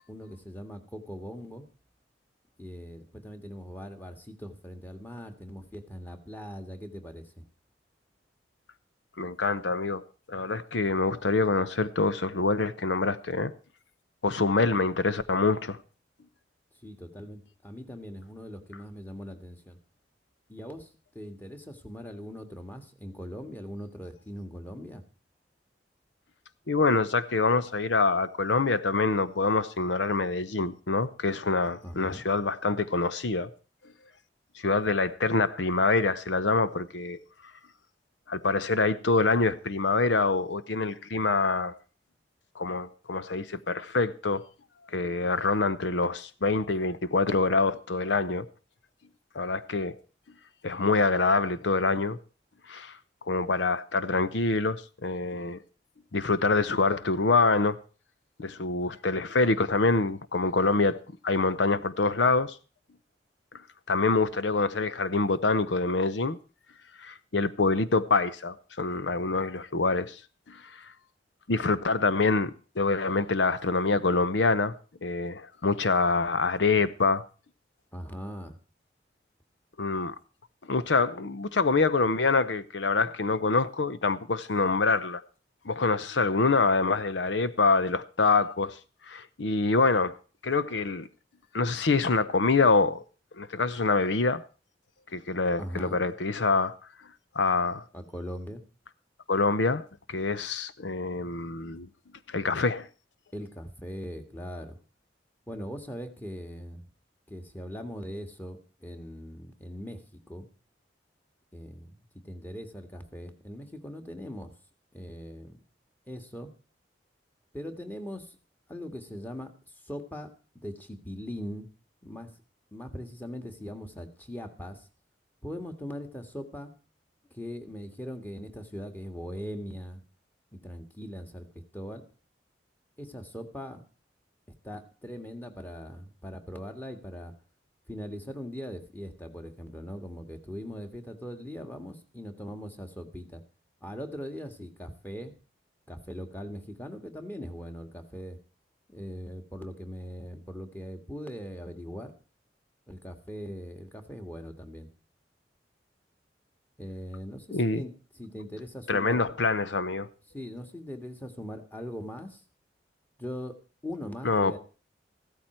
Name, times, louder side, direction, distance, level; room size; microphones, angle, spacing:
voice 1, 0.1-1.6 2.6-7.5 16.8-19.8 20.5-20.9 21.1-25.0 31.8-32.2 77.9-78.6 95.6-96.0 97.9-98.6 103.3-104.8 105.5-106.8 107.3-110.5 111.5-114.6 114.9-115.6 116.1-116.5 117.5-118.3 118.7-119.5 119.8-120.3 120.5-121.7 122.0-122.4 122.7-124.9 125.4-126.7 127.3-130.0 130.5-131.5 131.7-132.0 133.0-133.8 134.6-137.3 137.9-143.4 143.8-145.3 145.9-148.4 148.9-152.1 152.9-154.9 156.8-159.2 160.3-162.4 163.2-163.5 163.8-164.6, equal, 10° left, 1.8 m, -40 dB
voice 2, 9.2-10.0 10.3-13.5 14.2-15.8 26.7-33.5 34.6-37.2 38.3-41.7 42.6-44.4 44.9-48.5 49.3-49.9 50.6-52.2 52.7-52.9 53.3-55.6 56.1-57.8 58.4-61.0 61.2-62.6 63.9-66.4 67.0-70.2 70.5-70.9 71.5-74.7 75.0-77.2 79.8-80.1 80.7-85.2 85.6-88.8 89.1-90.2 90.4-91.1 91.5-93.0 93.4-94.4 95.1-96.7 97.3-97.8 99.3-99.8 100.1-101.9 102.3-102.9 157.5-157.8 158.9-160.1 164.2-164.6, left 3 dB, 85° left, 0.8 m, -25 dB
15.5 x 13.0 x 4.5 m
head